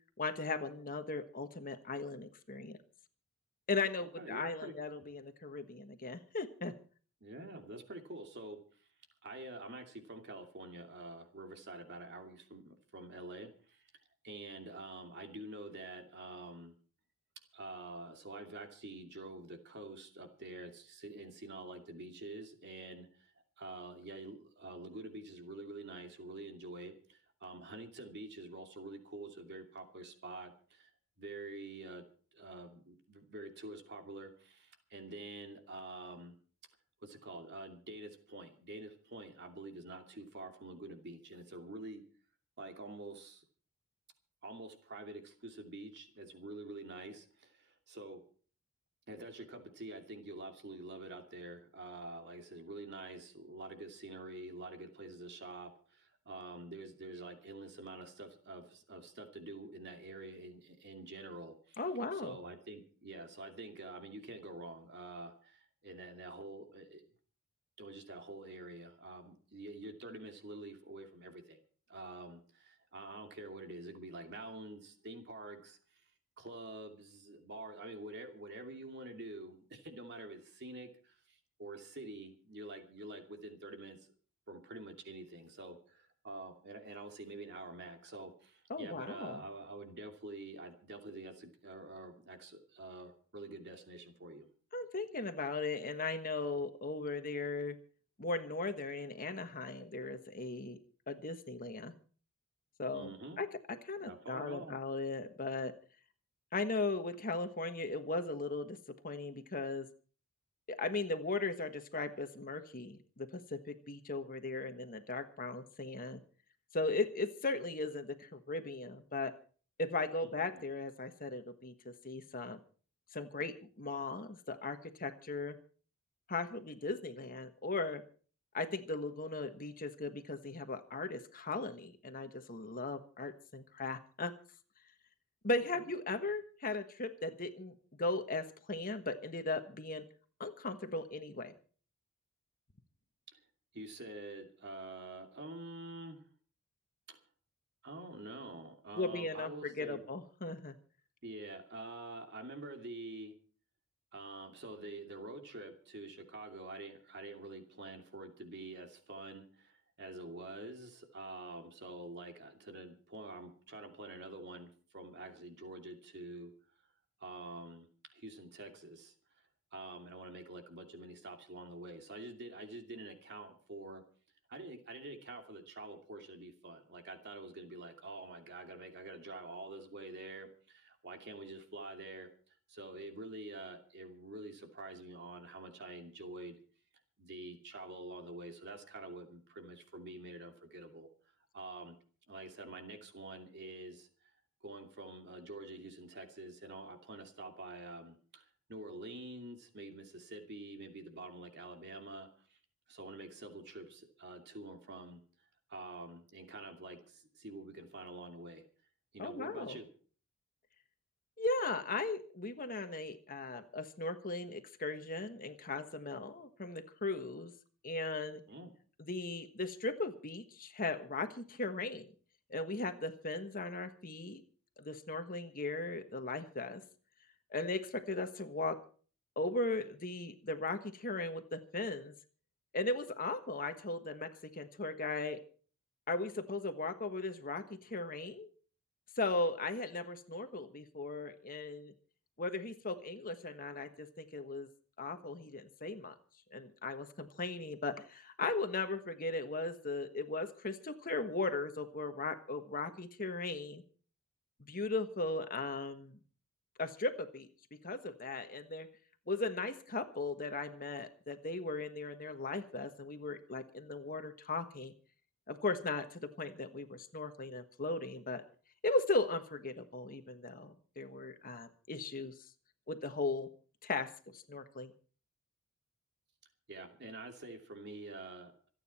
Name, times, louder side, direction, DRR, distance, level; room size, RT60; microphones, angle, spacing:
voice 1, 0.2-2.8 3.7-6.7 61.8-62.4 88.7-89.4 94.7-97.8 98.2-100.8 101.1-101.9 102.8-103.5 103.9-105.7 106.5-108.8 109.0-109.9 110.7-116.2 116.7-119.3 119.8-122.6 123.1-125.6 126.3-128.0 128.5-134.3 135.4-140.0 140.4-141.5 148.9-150.7 209.2-209.8 211.4-217.5 217.8-218.4 219.0-222.1 222.5-224.4 224.8-226.8 227.5-228.8 229.4-232.1 232.7-235.4 236.1-238.5 239.2-241.9 242.4-244.7 245.0-246.1 246.5-253.8 254.6-256.2 256.8-257.5 257.8-258.9 259.3-264.9 265.5-268.4 268.8-272.3 272.9-273.5 273.8-274.9, left 3 dB, 40° left, 8 dB, 1.4 m, -37 dB
voice 2, 4.0-4.7 7.2-8.6 9.2-13.8 14.2-16.7 17.5-30.9 31.2-32.0 32.3-36.3 37.0-42.0 42.6-43.4 44.4-48.2 49.1-61.8 62.1-67.0 67.8-71.6 71.9-75.8 76.4-84.0 84.5-94.5 102.9-103.4 104.0-104.8 120.5-120.6 135.7-135.8 143.7-146.2 147.1-147.2 147.8-150.1 151.2-153.3 154.1-166.5 167.2-167.9 168.1-169.1 169.7-174.0 174.5-182.3 182.7-186.6 187.2-191.1 191.5-192.0 192.3-194.1 194.6-202.6 202.9-205.2 205.7-208.6 209.1-209.9 218.5-218.7 276.7-278.7, right 2 dB, 50° right, 5 dB, 2.7 m, -47 dB
27.0 x 9.3 x 4.3 m, 0.41 s
head